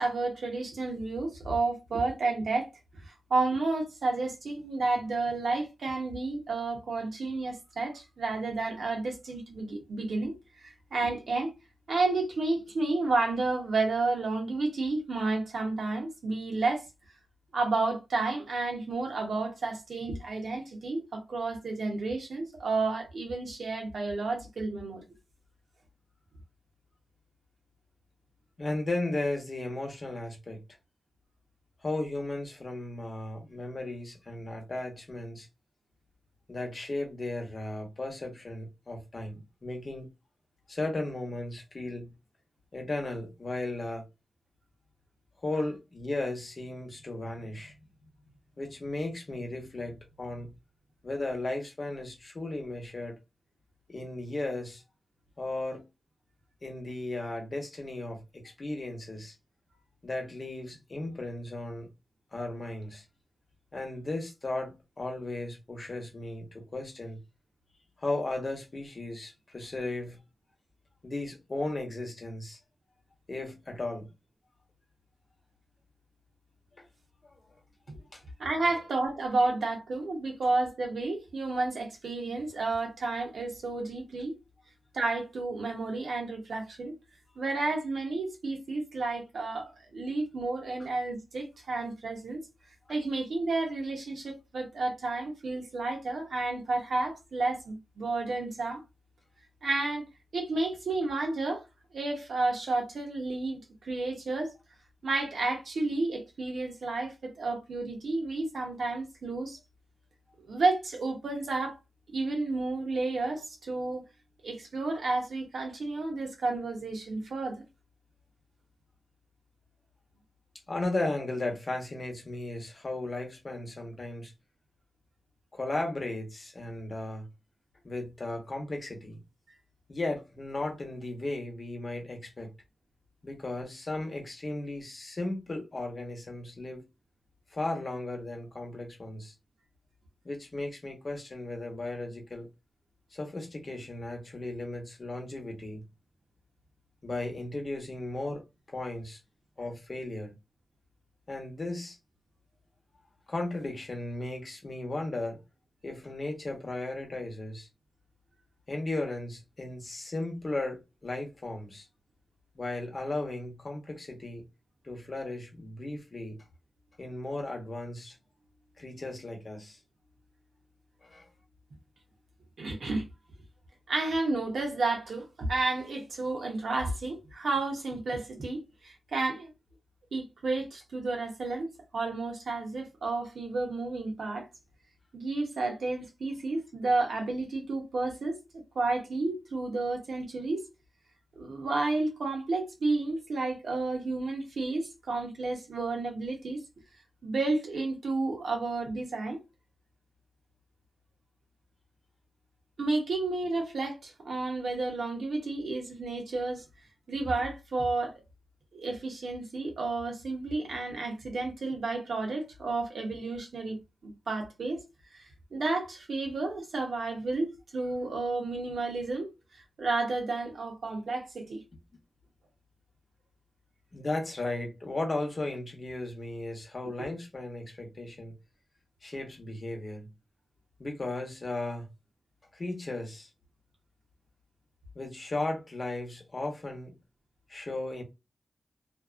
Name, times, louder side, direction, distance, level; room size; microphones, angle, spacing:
voice 1, 0.0-2.7 3.1-11.5 11.9-16.9 17.5-25.0 77.9-78.0 78.4-84.3 84.9-86.9 87.4-92.4 92.9-98.8 99.6-100.1 100.3-101.6 101.9-104.5 105.0-109.6 110.5-111.8 112.1-114.0 114.4-117.6 172.6-173.0 173.9-179.5 180.1-181.7 181.9-184.5 185.1-188.4 188.7-190.7 191.4-196.6 197.2-199.4 202.8-206.6 207.1-208.1 208.7-214.8 215.1-215.2 215.5-221.6 227.0-227.1, right 3 dB, 80° right, 0.8 m, -31 dB
voice 2, 28.6-30.6 31.8-35.5 36.5-40.1 40.7-42.1 42.7-44.0 45.4-47.7 48.6-50.5 51.0-53.2 53.9-54.8 55.4-55.8 56.6-59.3 60.0-61.9 62.3-63.0 63.7-67.2 68.0-70.2 71.0-72.6 73.3-74.1 76.7-76.8 77.2-77.3 78.1-78.2 120.7-124.3 125.5-127.3 127.8-129.2 129.9-132.5 133.2-136.8 137.5-139.3 140.2-142.5 143.1-145.8 147.0-149.2 149.6-150.3 151.3-152.0 153.3-155.4 155.8-157.7 158.7-161.9 162.5-164.4 164.8-166.4 167.0-168.2 168.8-169.8 171.0-171.3 223.9-228.3 229.0-230.1 230.8-231.9 232.5-233.3 234.9-237.0 237.5-238.0, left 2 dB, 50° left, 0.9 m, -35 dB
2.6 x 2.2 x 2.4 m
cardioid pair, 55°, 0 cm